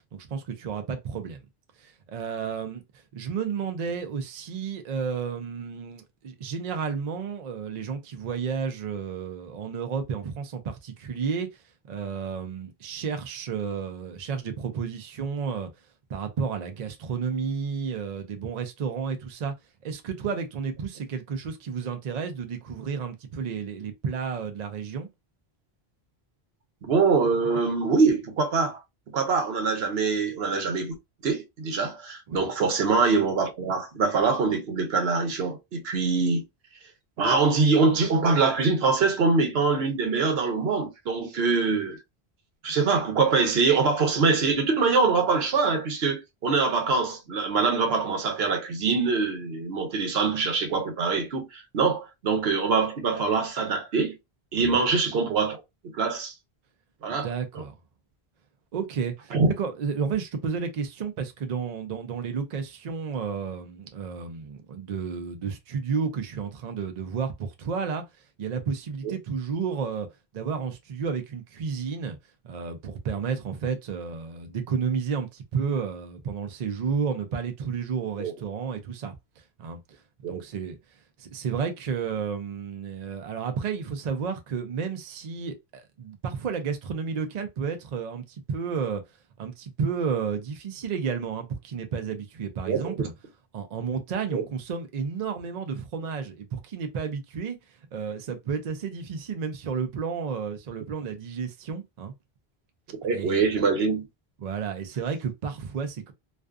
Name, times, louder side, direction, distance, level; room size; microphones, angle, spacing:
voice 1, 0.1-1.4 1.8-15.7 16.1-19.5 19.8-25.1 32.3-32.5 54.6-54.8 57.1-57.8 58.7-68.0 68.4-70.1 70.3-72.2 72.4-79.8 80.3-80.8 81.2-89.0 89.4-93.1 93.5-97.6 97.9-102.1 103.1-103.5 104.4-106.1, right 6 dB, 55° right, 0.5 m, -32 dB
voice 2, 26.8-28.8 29.1-31.0 31.2-36.4 37.2-42.0 42.6-54.2 54.5-55.6 55.9-56.3 57.0-57.3 59.3-59.5 69.0-69.1 78.2-78.3 80.3-80.4 92.7-93.1 94.3-94.4 102.9-104.0, right 4 dB, 75° right, 1.0 m, -24 dB
2.5 x 2.3 x 2.3 m
omnidirectional pair, 1.0 m